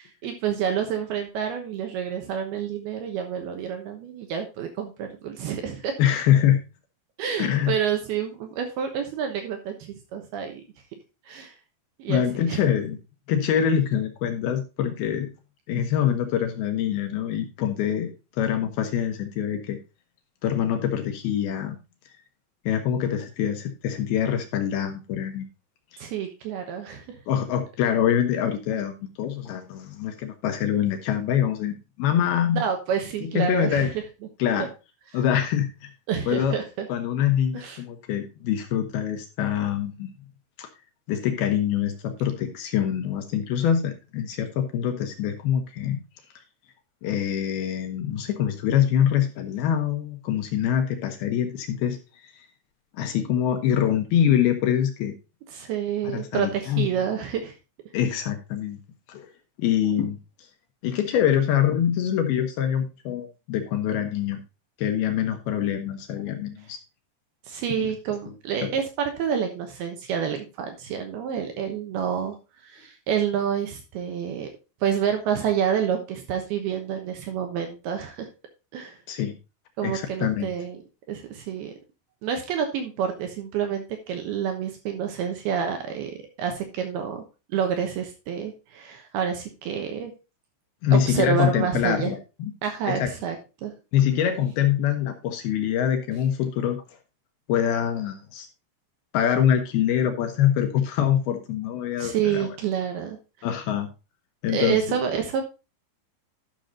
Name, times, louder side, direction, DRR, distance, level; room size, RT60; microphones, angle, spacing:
voice 1, 0.0-6.0 7.2-10.6 11.3-11.5 12.0-12.2 12.5-12.6 26.0-27.2 32.5-33.9 34.6-34.7 36.1-36.9 37.5-37.8 55.5-57.5 67.5-72.4 72.6-74.5 74.8-78.3 78.7-79.0 79.8-80.8 81.1-81.7 82.2-86.1 86.4-87.2 87.5-90.1 90.9-92.1 92.6-93.4 93.6-93.7 102.0-103.2 104.5-105.4, right 8 dB, 75° right, 5 dB, 3.0 m, -28 dB
voice 2, 6.0-6.6 7.4-7.7 12.1-13.0 13.3-15.3 15.7-19.8 20.4-21.8 22.7-25.5 25.9-26.0 27.3-32.6 33.2-33.9 34.4-34.7 35.1-35.9 36.3-36.6 36.9-40.1 40.6-40.7 41.1-46.0 47.0-52.5 52.9-55.1 56.0-56.9 57.9-58.8 59.1-59.3 59.6-60.2 60.8-64.4 64.8-66.8 67.8-67.9 68.6-68.7 79.1-79.4 79.8-80.5 90.8-92.5 92.9-93.1 93.9-96.8 97.5-98.5 99.1-102.6 103.4-103.9 104.4-105.0, left 9 dB, 75° left, 5 dB, 2.7 m, -24 dB
11.5 x 6.3 x 3.7 m, 0.29 s
omnidirectional pair, 4.7 m